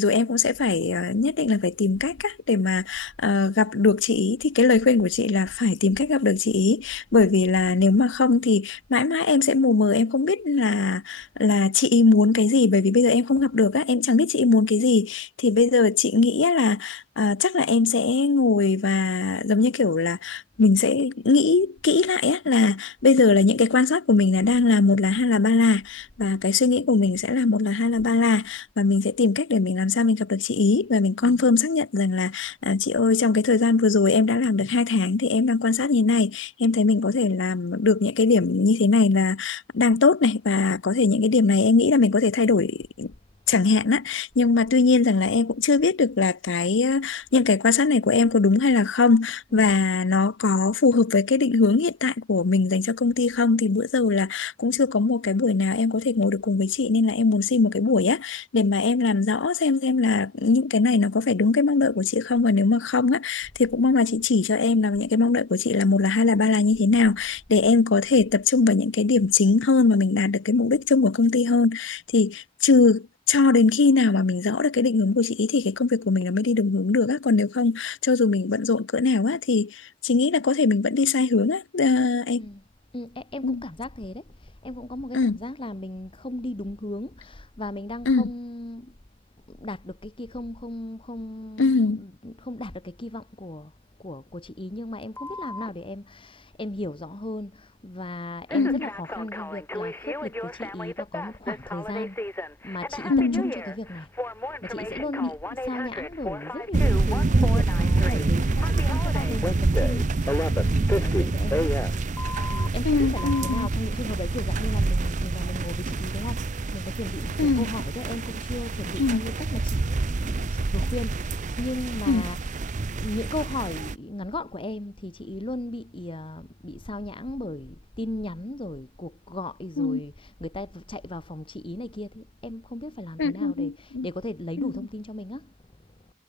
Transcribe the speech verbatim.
rồi em cũng sẽ phải ờ, nhất định là phải tìm cách á, để mà ờ, gặp được chị ý. Thì cái lời khuyên của chị là phải tìm cách gặp được chị ý, bởi vì là nếu mà không thì mãi mãi em sẽ mù mờ, em không biết là là chị ý muốn cái gì, bởi vì bây giờ em không gặp được á, em chẳng biết chị ý muốn cái gì. Thì bây giờ chị nghĩ á là à, chắc là em sẽ ngồi và giống như kiểu là mình sẽ nghĩ kỹ lại á, là bây giờ là những cái quan sát của mình là đang là một là hai là ba là, và cái suy nghĩ của mình sẽ là một là hai là ba là, và mình sẽ tìm cách để mình làm sao mình gặp được chị ý và mình confirm xác nhận rằng là à, chị ơi, trong cái thời gian vừa rồi em đã làm được hai tháng thì em đang quan sát như thế này, em thấy mình có thể làm được những cái điểm như thế này là đang tốt này, và có thể những cái điểm này em nghĩ là mình có thể thay đổi chẳng hạn á. Nhưng mà tuy nhiên rằng là em cũng chưa biết được là cái ờ, những cái quan sát này của em có đúng hay là không, và nó có phù hợp với cái định hướng hiện tại của mình dành cho công ty không. Thì bữa giờ là cũng chưa có một cái buổi nào em có thể ngồi được cùng với chị, nên là em muốn xin một cái buổi á, để mà em làm rõ xem xem là những cái này nó có phải đúng cái mong đợi của chị không, và nếu mà không á thì cũng mong là chị chỉ cho em là những cái mong đợi của chị là một là hai là ba là như thế nào, để em có thể tập trung vào những cái điểm chính hơn và mình đạt được cái mục đích chung của công ty hơn. Thì trừ cho đến khi nào mà mình rõ được cái định hướng của chị ý thì cái công việc của mình nó mới đi đúng hướng được á, còn nếu không, cho dù mình bận rộn cỡ nào á thì chị nghĩ là có thể mình vẫn đi sai hướng á. À, em. Ừm, ừm, em em Ừ. cũng cảm giác thế đấy. Em cũng có một cái Ừ. cảm giác là mình không đi đúng hướng và mình đang Ừ. không đạt được cái kỳ không không không Ừ. không đạt được cái kỳ vọng của của của chị ý, nhưng mà em không biết làm nào để em em hiểu rõ hơn, và em rất là khó khăn trong việc là khớp lịch với chị ý và có một khoảng thời gian mà chị ý tập trung cho cái việc này, và chị ý sẽ luôn bị sao nhãng bởi rất là nhiều thứ công việc nó đẩy đến không cho bạn ấy tập trung eleven fifty a m em không biết phải làm thế nào trong những trường hợp đấy, kiểu dạng như là mình mình là mình ngồi với chị ý đúng không, mình có chuẩn bị một Ừ. câu hỏi cho em cũng chưa chuẩn bị Ừ. theo như cách mà chị vừa khuyên, nhưng Ừ. mà những câu hỏi ngắn gọn của em thì chị ý luôn bị uh, bị sao nhãng bởi tin nhắn rồi cuộc gọi Ừ. rồi người ta chạy vào phòng chị ý này kia, thì em không biết phải làm Ừ. thế nào để để có thể lấy đủ thông tin cho mình á.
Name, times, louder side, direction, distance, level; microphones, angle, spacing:
voice 1, 0.0-43.1 43.5-82.5 83.4-83.6 85.1-85.4 88.1-88.3 91.6-92.0 98.5-98.8 103.1-103.4 105.2-105.3 112.8-113.7 117.4-117.7 119.0-119.3 122.1-122.2 129.8-130.0 133.2-134.1 134.6-134.7, left 4 dB, 70° left, 0.6 m, -21 dB
voice 2, 82.9-88.9 89.5-93.7 94.0-102.2 102.6-104.1 104.6-111.7 112.5-122.6 122.9-135.5, left 1 dB, 25° left, 1.3 m, -36 dB
Telephone, 95.2-95.7 98.5-112.7 113.2-113.7, left 1 dB, 10° left, 1.6 m, -33 dB
sound 1, 106.7-124.0, right 3 dB, 40° right, 0.6 m, -26 dB
head